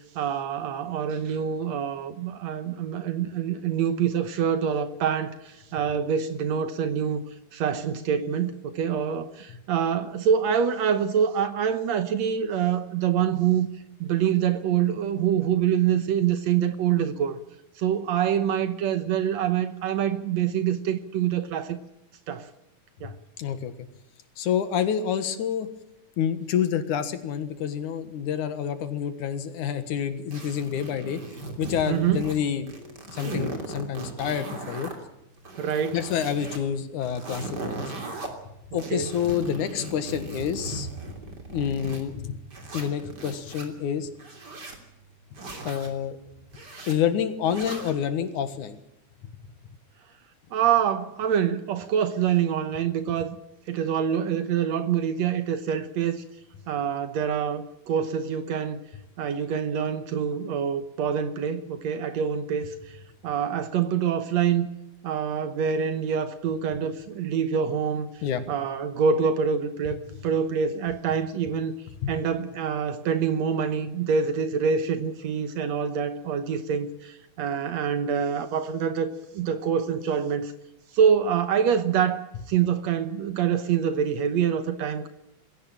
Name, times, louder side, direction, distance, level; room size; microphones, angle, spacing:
voice 1, 0.2-7.2 7.5-13.7 14.0-17.4 17.8-21.8 22.3-22.5 23.0-23.2 31.9-32.3 35.6-36.0 38.7-39.1 50.5-53.3 53.7-56.2 56.7-58.8 59.2-63.0 63.2-64.7 65.0-68.1 68.5-70.0 70.2-71.7 72.1-80.5 80.9-85.1, right 8 dB, 65° right, 2.0 m, -25 dB
voice 2, 23.4-23.7 24.4-25.7 26.2-31.2 31.6-34.9 35.9-37.8 38.7-40.9 41.5-42.4 42.7-44.1 45.6-46.2 46.9-48.8 68.2-68.4 72.0-72.1, left 8 dB, 70° left, 2.9 m, -28 dB
sound 1, 30.3-32.4 32.7-35.0 35.4-36.6 37.0-38.3 38.8-42.0 42.5-43.7 44.2-44.8 45.3-45.9 46.5-47.0 47.5-48.0, right 2 dB, 30° right, 3.4 m, -37 dB
21.0 x 16.5 x 8.8 m
omnidirectional pair, 3.7 m